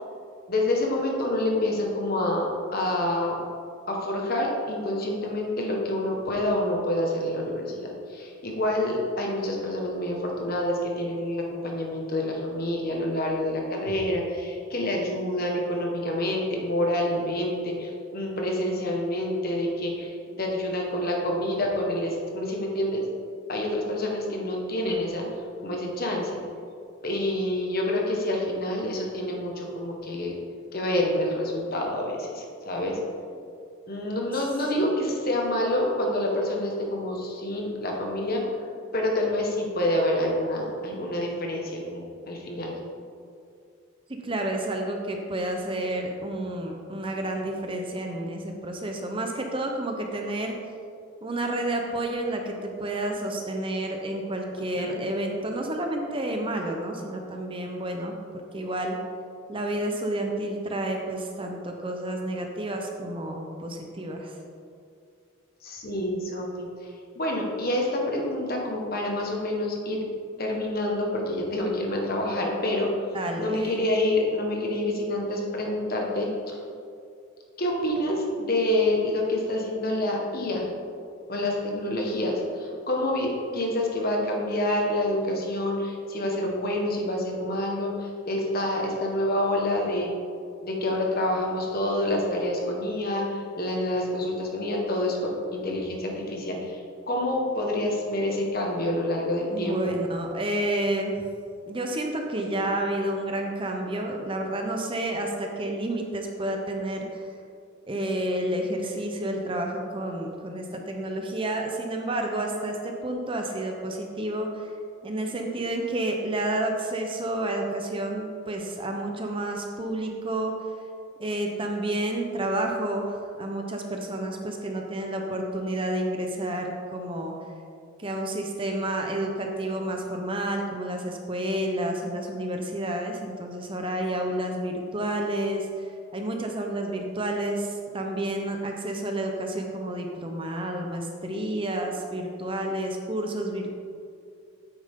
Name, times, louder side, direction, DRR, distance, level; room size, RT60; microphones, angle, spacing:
voice 1, 0.5-3.4 3.9-23.0 23.5-25.2 25.6-26.4 27.0-30.4 30.7-33.0 33.9-38.4 38.9-42.7 54.5-55.0 65.6-70.0 70.4-72.9 73.4-76.6 77.6-80.7 81.3-90.1 90.6-96.8 97.1-99.8, left 1 dB, 45° left, 0 dB, 1.5 m, -27 dB
voice 2, 44.2-50.5 51.2-52.5 52.8-58.1 58.5-59.0 59.5-64.4 73.1-73.7 99.5-101.2 101.7-107.2 107.9-114.7 115.0-120.5 121.2-127.3 128.0-143.7, right 1 dB, 25° right, 2 dB, 0.8 m, -30 dB
10.0 x 9.1 x 3.7 m, 2.4 s
head